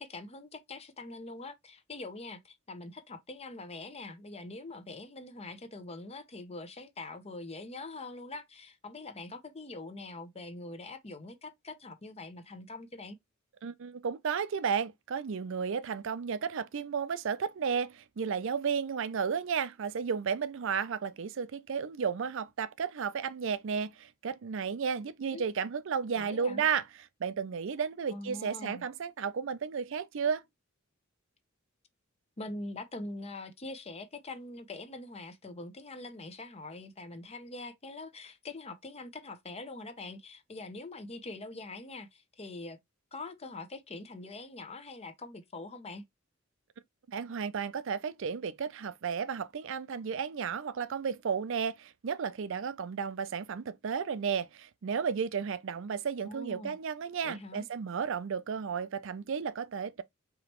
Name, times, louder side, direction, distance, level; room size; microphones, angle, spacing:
voice 1, 0.0-13.2 25.3-25.4 26.2-26.7 28.1-28.8 32.4-42.8 43.1-46.0 56.2-56.8 57.2-57.7, left 2 dB, 30° left, 0.7 m, -43 dB
voice 2, 13.6-26.8 27.2-30.4 47.1-60.0, right 6 dB, 65° right, 0.4 m, -33 dB
4.8 x 3.1 x 3.0 m
head